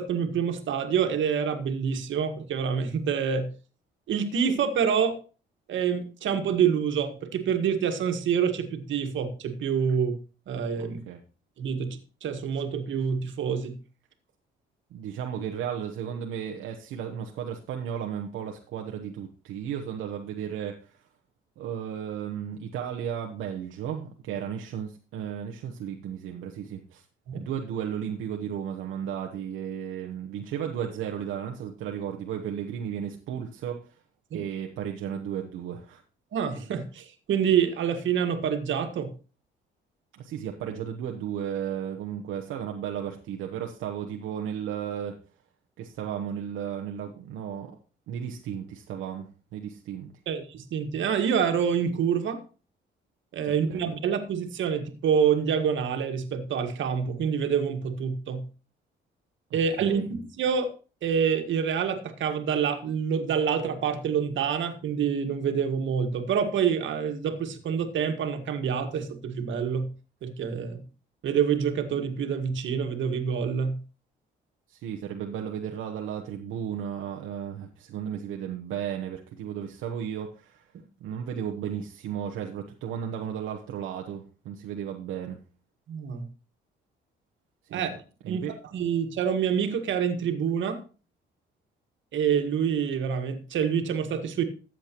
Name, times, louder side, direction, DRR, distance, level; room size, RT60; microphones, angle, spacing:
voice 1, 0.0-3.5 4.1-5.2 5.7-10.2 10.5-11.0 11.6-13.8 27.3-27.4 34.3-34.4 36.3-39.1 50.3-52.4 53.3-58.5 59.5-60.7 61.0-69.9 70.2-70.8 71.2-73.8 85.9-86.3 87.7-88.4 88.7-90.8 92.1-94.4, right 7 dB, 70° right, 7 dB, 1.7 m, -27 dB
voice 2, 10.8-11.2 14.9-21.0 21.6-27.0 27.3-34.0 34.3-36.0 40.1-45.1 45.8-47.7 48.1-50.1 53.7-53.9 59.5-60.0 74.7-80.7 81.0-85.4 87.7-87.9 88.2-88.5, right 9 dB, 90° right, 2 dB, 1.1 m, -34 dB
13.5 x 7.6 x 3.0 m, 0.35 s
cardioid pair, 90°, 20 cm